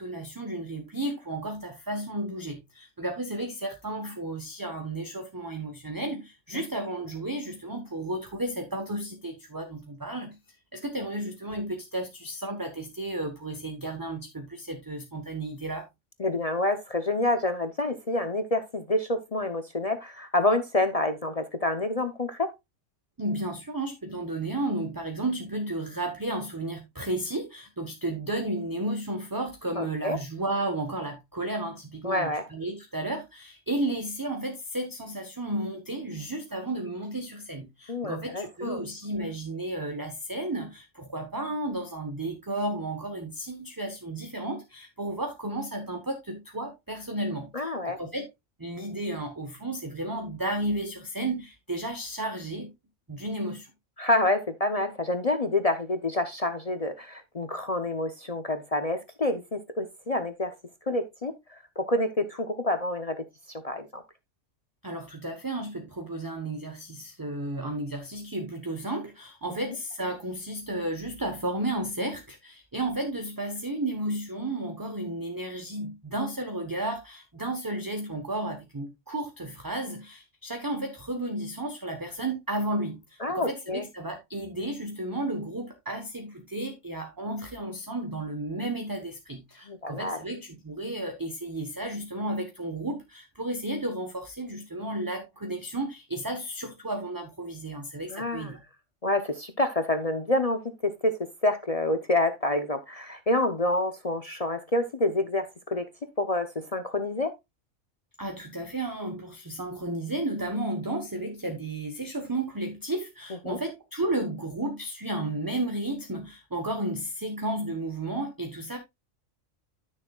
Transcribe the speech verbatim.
l'intonation d'une réplique ou encore ta façon de bouger. Donc après, c'est vrai que certains font aussi un échauffement émotionnel juste avant de jouer, justement pour retrouver cette intensité, tu vois, dont on parle. Est-ce que tu aimerais justement une petite astuce simple à tester euh, pour essayer de garder un petit peu plus cette euh, spontanéité-là? Eh bien, ouais, ce serait génial. J'aimerais bien essayer un exercice d'échauffement émotionnel avant une scène, par exemple. Est-ce que tu as un exemple concret? Bien sûr, hein, je peux t'en donner un. Donc, par exemple, tu peux te rappeler un souvenir précis, donc qui te donne une émotion forte, comme euh, la Ok. joie ou encore la colère, hein, typiquement Ouais, dont tu ouais. parlais tout à l'heure, et laisser en fait cette sensation monter juste avant de monter sur scène. Hmm, Donc, en fait, tu peux intéressant. aussi imaginer euh, la scène, pourquoi pas, hein, dans un décor ou encore une situation différente, pour voir comment ça t'impacte toi personnellement. Ah Donc, ouais. en fait, l'idée, hein, au fond, c'est vraiment d'arriver sur scène déjà chargé d'une émotion. Ah ouais, c'est pas mal ça. J'aime bien l'idée d'arriver déjà chargé de d'une grande émotion comme ça. Mais est-ce qu'il existe aussi un exercice collectif pour connecter tout le groupe avant une répétition, par exemple? Alors tout à fait, hein, je peux te proposer un exercice, heu, un exercice qui est plutôt simple. En fait, ça consiste, heu, juste à former un cercle et en fait de se passer une émotion ou encore une énergie d'un seul regard, d'un seul geste ou encore avec une courte phrase, chacun en fait rebondissant sur la personne avant lui. Donc Ah en fait, c'est vrai que OK. ça va aider justement le groupe à s'écouter et à entrer ensemble dans le même état d'esprit. Mmh, pas Donc en fait, c'est mal. vrai que tu pourrais, heu, essayer ça justement avec ton groupe pour essayer de renforcer justement la connexion et ça surtout avant d'improviser, hein. C'est vrai que ça peut Ah! aider. Ouais, c'est super ça, ça me donne bien envie de tester ce cercle, heu, au théâtre, par exemple. Et en danse ou en chant, est-ce qu'il y a aussi des exercices collectifs pour, heu, se synchroniser? Ah tout à fait, hein, pour se synchroniser, notamment en danse, c'est vrai qu'il y a des échauffements collectifs où en Mmh. fait tout le groupe suit un même rythme ou encore une séquence de mouvements et tout ça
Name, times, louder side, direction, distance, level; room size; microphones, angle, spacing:
voice 1, 0.0-10.3 10.7-15.9 23.2-48.3 48.6-52.7 53.1-53.7 64.8-98.6 108.2-118.8, right 1 dB, 15° right, 1.0 m, -33 dB
voice 2, 16.2-22.5 29.8-30.2 32.0-32.4 37.9-38.8 47.5-48.0 54.0-60.5 60.9-64.0 83.2-83.8 89.7-90.2 98.1-98.5 99.0-105.9 106.2-107.3 113.5-113.6, left 2 dB, 35° left, 0.7 m, -28 dB
13.0 x 6.6 x 2.4 m
omnidirectional pair, 1.3 m